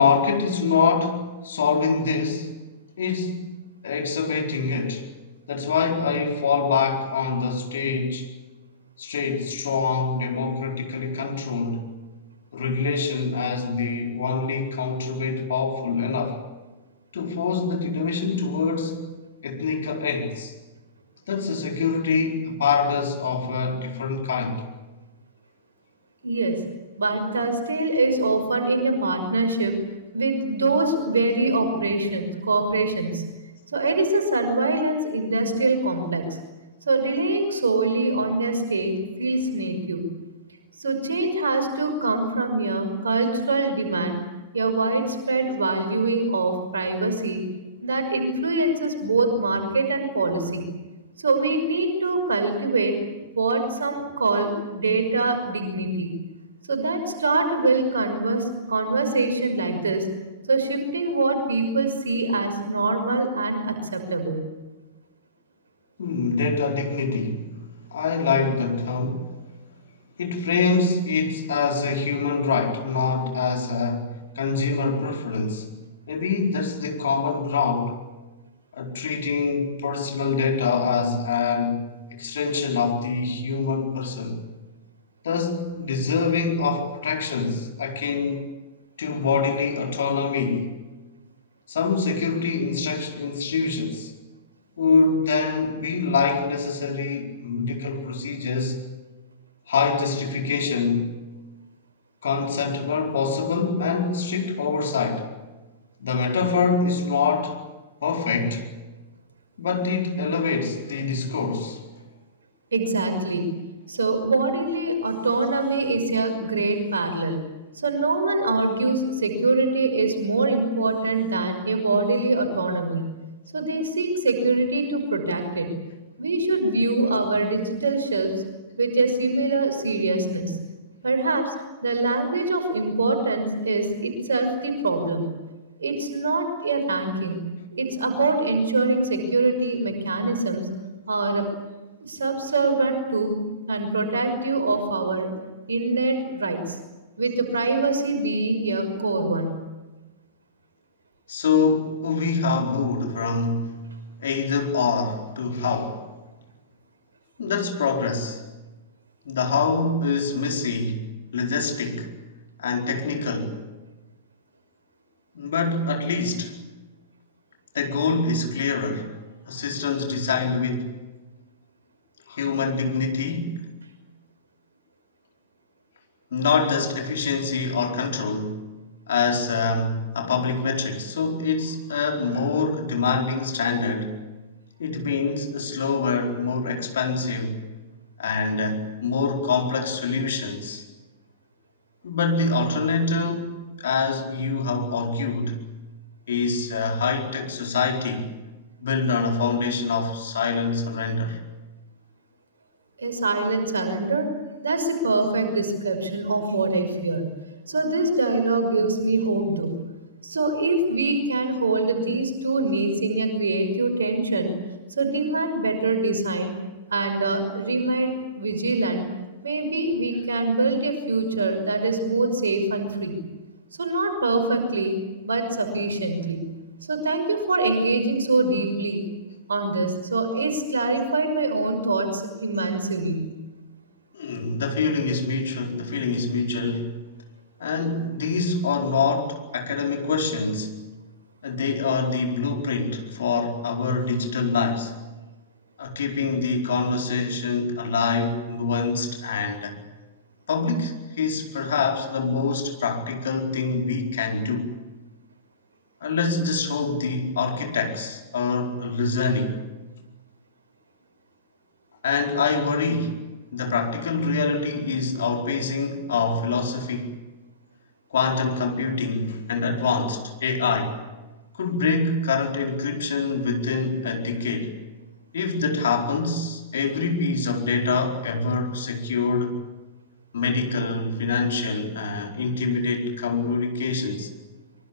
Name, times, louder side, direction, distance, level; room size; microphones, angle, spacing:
voice 1, 0.0-2.6 3.0-3.5 3.8-5.1 5.5-8.3 9.0-11.9 12.5-16.4 17.1-19.0 19.4-20.5 21.3-24.6 66.0-67.6 67.9-69.5 70.2-75.7 76.1-78.0 78.7-84.4 85.2-88.5 89.0-90.7 91.7-94.1 94.8-98.8 99.7-101.1 102.2-105.3 106.0-107.6 108.0-108.7 109.6-111.8 151.3-153.8 154.2-156.0 157.4-158.4 159.2-162.1 162.6-163.6 165.3-166.6 167.7-169.2 169.5-171.0 172.3-173.7 176.3-178.7 179.1-184.2 184.8-187.6 188.2-190.8 192.0-195.6 196.3-198.3 198.8-201.4 234.1-237.0 237.6-240.8 241.4-244.9 245.8-249.8 250.5-254.7 256.0-259.6 262.0-263.2 263.5-267.1 268.1-271.0 271.5-274.7 275.3-279.6 280.3-284.3, left 4 dB, 65° left, 4.6 m, -25 dB
voice 2, 26.2-26.6 27.0-29.8 30.1-33.2 33.7-36.4 36.9-40.0 40.8-44.2 44.5-47.4 47.8-50.6 51.2-56.1 56.7-60.1 60.5-64.4 112.7-113.4 113.9-117.4 117.8-123.0 123.5-125.7 126.2-128.3 128.8-130.6 131.0-131.5 131.8-135.2 135.8-137.4 137.7-140.7 141.1-141.5 142.0-143.4 143.7-145.3 145.7-146.8 147.2-149.5 203.0-204.3 204.6-207.2 207.7-209.8 210.2-214.6 215.0-216.5 216.9-219.1 219.4-223.2 223.8-225.0 225.2-226.4 226.9-229.0 229.5-233.3, right 3 dB, 75° right, 5.9 m, -24 dB
24.5 x 24.5 x 8.7 m
figure-of-eight pair, 100°, 0 cm